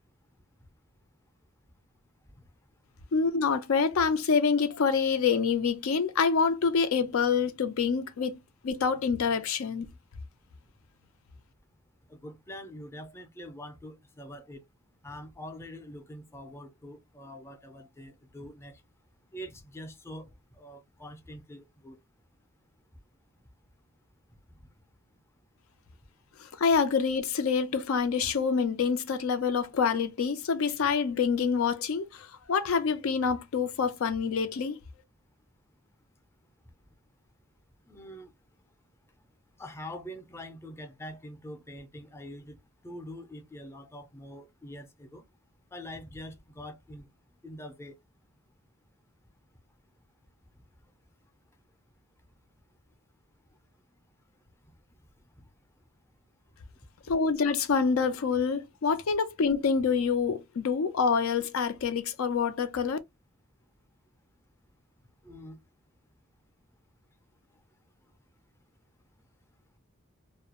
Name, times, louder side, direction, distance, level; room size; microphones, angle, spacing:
voice 1, 3.1-9.9 26.4-34.8 57.1-63.0, left 5 dB, 80° left, 0.4 m, -26 dB
voice 2, 12.1-14.6 15.0-18.8 19.3-22.0 37.9-38.3 39.6-42.6 42.8-45.2 45.7-47.0 47.4-47.9 65.2-65.6, equal, 15° left, 0.5 m, -44 dB
2.3 x 2.1 x 2.8 m
head